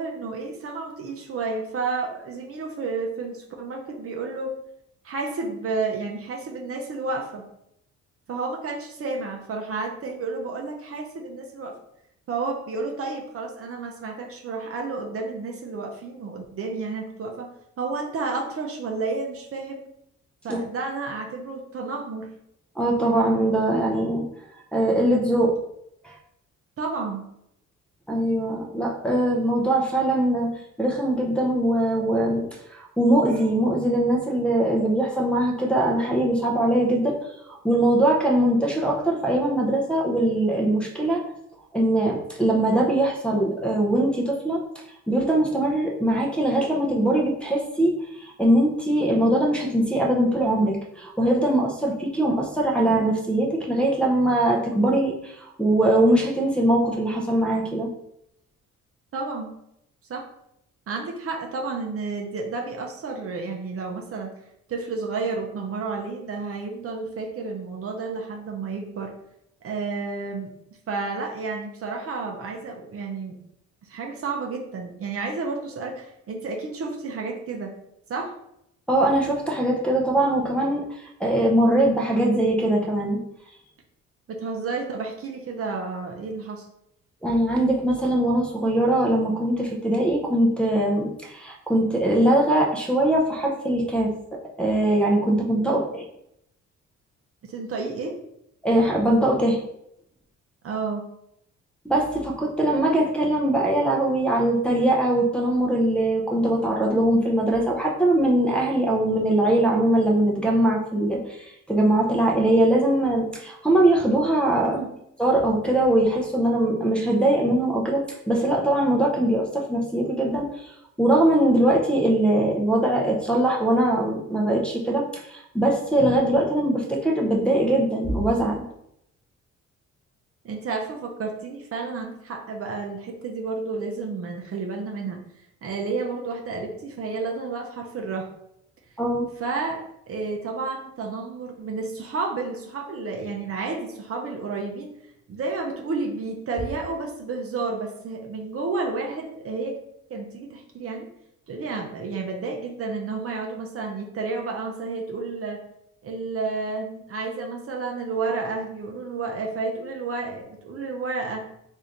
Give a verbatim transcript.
انه ايه سمعه تقيل شويه، فزميله في في السوبر ماركت بيقول له حاسب، يعني حاسب الناس اللي واقفه. فهو ما كانش سامع، فراح قعد تاني بيقول له بقول لك حاسب الناس اللي واقفه. فهو بيقول له طيب خلاص انا ما سمعتكش. فراح قال له قدام الناس اللي واقفين وقدامي، يعني انا كنت واقفه، هو انت اطرش ولا ايه مش فاهم؟ فده انا اعتبره تنمر. اه طبعا ده يعني آه، قلة ذوق. طبعا. ايوه لا آه، الموضوع فعلا رخم جدا و... و... ومؤذي مؤذي للناس اللي, اللي بيحصل معاها كده. انا حقيقي بيصعب عليا جدا. والموضوع كان منتشر اكتر في ايام المدرسه. والمشكله ان لما ده بيحصل آه، وانتي طفله، بيفضل مستمر معاكي لغايه لما تكبري. بتحسي ان انتي الموضوع ده مش هتنسيه ابدا طول عمرك، وهيفضل مؤثر فيكي ومؤثر على نفسيتك لغايه لما تكبري، و- ومش هتنسي الموقف اللي حصل معاكي ده. طبعا صح، عندك حق طبعا ان ده ده بيأثر. يعني لو مثلا طفل صغير وتنمروا عليه، ده هيفضل فاكر الموضوع ده لحد ما يكبر. آم، فلا يعني بصراحة ببقى عايزة يعني حاجة صعبة جدا. يعني عايزة برضو اسألك، انت اكيد شفتي حاجات كده صح؟ اه انا شفت حاجات كده طبعا، وكمان آه، مريت بحاجات زي كده كمان. بتهزري؟ طب احكي لي كده، ايه اللي حصل؟ يعني عندك مثلا وانا صغيرة لما كنت في ابتدائي، كنت كنت لدغة شوية في حرف الكاف. آه، يعني كنت بنطقه بتنطقيه ايه؟ آه، بنطقه ته. اه. بس فكنت لما اجي اتكلم بقى يا لهوي على التريقة والتنمر اللي كنت بتعرض لهم في المدرسة، وحتى من اهلي او من العيلة عموما. لما نتجمع في التجمعات العائلية لازم هما بياخدوها هزار او كده، ويحسوا ان انا م- مش هتضايق منهم او كده. بس لا طبعا الموضوع كان بيأثر في نفسيتي جدا. ورغم ان دلوقتي ال- الوضع اتصلح وانا ما بقتش كده، بس لغاية دلوقتي لما بفتكر بتضايق جدا وبزعل. انت عارفة فكرتيني فعلا، عندك حق بقى. الحتة دي برضو لازم نخلي بالنا منها. آه، ليا برضو واحدة قريبتي، فهي لدغة بقى في حرف الراء. اه ف آه، طبعا تنمر من الصحاب الصحاب ال- يعني العادي، الصحاب القريبين زي ما بتقولي بيتريقوا بس بهزار، بس من جوه الواحد هي كانت تيجي تحكي لي، يعني تقولي يعني يعني بتضايق جدا ان هما يقعدوا مثلا يتريقوا بقى. مثلا هي تقول ال عايزة مثلا الورقة، يقولوا الورقة، فهي تقول الورقة، تقول الورقة.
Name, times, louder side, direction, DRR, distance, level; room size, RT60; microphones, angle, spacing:
voice 1, 0.0-4.5 5.0-7.4 8.3-11.8 12.3-17.5 17.8-19.8 20.4-22.3 26.8-27.3 59.1-59.5 60.1-60.3 60.9-64.3 64.7-69.1 69.6-70.5 70.9-73.4 73.9-77.7 78.1-78.4 84.3-86.7 95.6-95.7 97.4-98.2 100.6-101.0 114.6-114.9 130.4-135.2 135.6-138.3 139.4-144.9 145.3-149.8 150.1-151.1 151.5-155.6 156.0-161.5, right 4 dB, 50° right, 1 dB, 0.7 m, -31 dB
voice 2, 22.8-24.3 24.7-25.5 26.0-26.1 28.1-30.5 30.8-37.2 37.5-41.2 41.7-44.6 45.1-57.9 78.9-83.2 87.2-94.1 94.6-96.0 98.6-99.6 101.8-114.8 115.2-128.6 139.0-139.2, right 1 dB, 5° left, -3 dB, 0.7 m, -22 dB
3.1 x 2.7 x 3.8 m, 0.78 s
cardioid pair, 90°, 30 cm